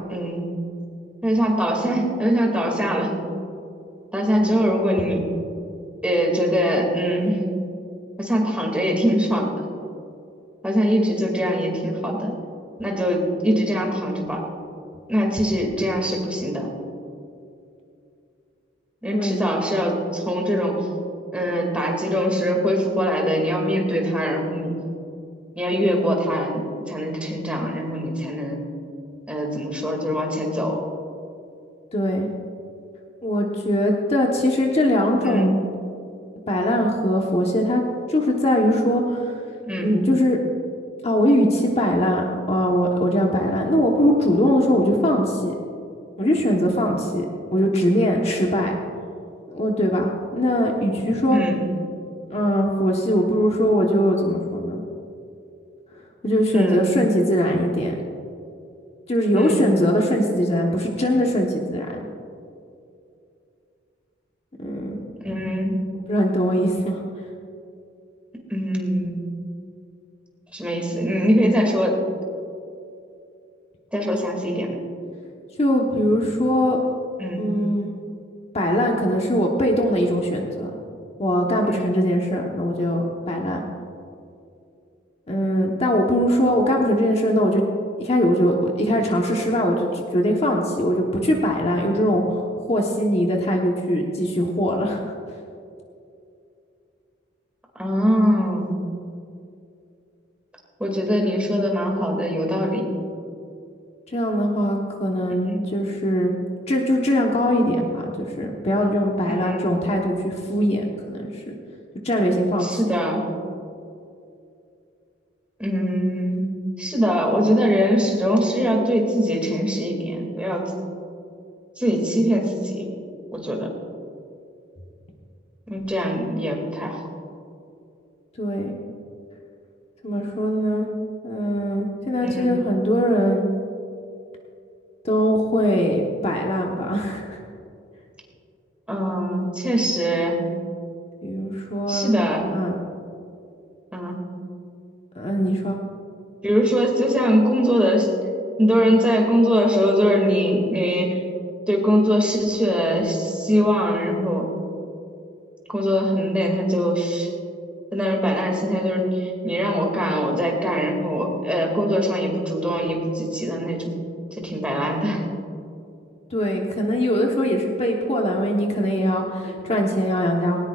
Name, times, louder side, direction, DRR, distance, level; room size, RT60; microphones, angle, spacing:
voice 1, 0.1-0.5 1.2-3.2 4.1-5.3 6.0-7.4 8.2-9.5 10.6-12.3 12.8-14.4 15.1-16.7 19.0-20.8 21.3-24.7 25.6-28.6 29.3-30.8 35.2-35.5 39.6-40.0 51.3-51.6 56.5-56.8 59.3-59.6 65.2-65.8 68.5-69.3 70.5-72.0 73.9-74.7 77.2-77.5 81.7-82.0 97.8-98.7 100.8-102.9 105.5-105.6 109.4-109.6 112.6-113.2 115.6-116.5 116.8-120.7 121.8-122.9 123.3-123.7 125.7-127.0 132.2-132.6 138.9-140.5 141.9-142.5 143.9-144.2 146.4-148.1 148.6-151.2 151.7-154.5 155.7-157.3 157.9-163.9 164.4-165.2 169.4-169.6, equal, 5° right, 0 dB, 2.3 m, -22 dB
voice 2, 19.1-19.5 31.9-32.3 33.2-35.6 36.5-37.8 38.1-39.3 39.8-40.4 41.0-45.5 46.2-47.3 47.5-48.8 49.5-51.4 52.3-54.8 56.2-57.9 59.1-62.0 64.6-65.0 66.1-67.0 71.2-71.4 75.6-76.8 77.4-77.9 78.5-80.8 81.2-83.6 85.3-87.6 88.0-95.0 104.1-106.4 106.7-111.5 112.0-112.7 128.4-128.7 130.0-130.9 131.2-133.5 135.0-137.4 141.2-142.1 142.5-142.8 145.1-145.8 166.3-170.6, equal, 35° left, 0 dB, 1.2 m, -21 dB
19.0 x 18.5 x 2.5 m, 2.5 s
head